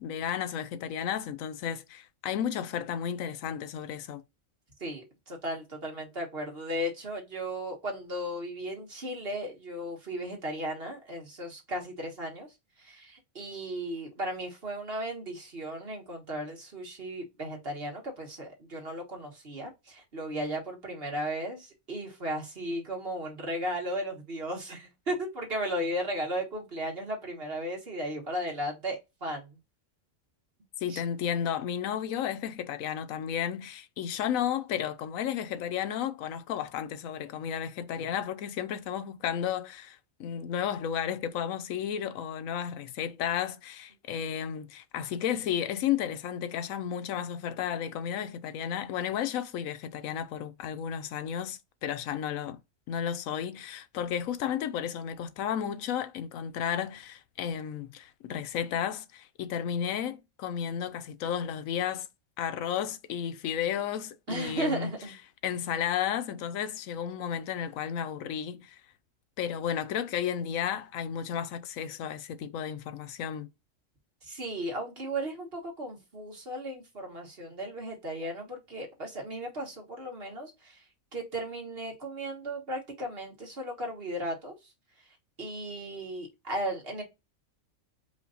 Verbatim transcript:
veganas o vegetarianas, entonces hay mucha oferta muy interesante sobre eso. Sí, total, totalmente de acuerdo. De hecho, yo cuando viví en Chile, yo fui vegetariana, esos casi tres años. Y para mí fue una bendición encontrar el sushi vegetariano, que pues eh, yo no lo conocía, lo vi allá por primera vez y fue así como un regalo de los dioses, porque me lo di de regalo de cumpleaños la primera vez y de ahí para adelante, fan. Sí, te entiendo. Mi novio es vegetariano también y yo no, pero como él es vegetariano, conozco bastante sobre comida vegetariana porque siempre estamos buscando mm, nuevos lugares que podamos ir o nuevas recetas. Eh, así que sí, es interesante que haya mucha más oferta de comida vegetariana. Bueno, igual yo fui vegetariana por algunos años, pero ya no lo, no lo soy, porque justamente por eso me costaba mucho encontrar em, recetas y terminé comiendo casi todos los días arroz y fideos y mm, ensaladas, entonces llegó un momento en el cual me aburrí, pero bueno, creo que hoy en día hay mucho más acceso a ese tipo de información. Sí, aunque igual es un poco confusa la información del vegetariano porque, o sea, a mí me pasó por lo menos que terminé comiendo prácticamente solo carbohidratos y al- en el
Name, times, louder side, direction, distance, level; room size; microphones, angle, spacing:
voice 1, 0.0-4.2 30.8-52.6 52.9-62.1 62.4-64.9 65.4-68.8 69.4-73.5, left 9 dB, 85° left, 1.0 m, -33 dB
voice 2, 4.8-12.5 12.8-29.6 30.9-31.0 64.3-65.2 74.2-80.9 81.1-84.6 85.4-87.0, equal, 45° right, 1.8 m, -35 dB
5.0 x 2.6 x 3.9 m
omnidirectional pair, 1.4 m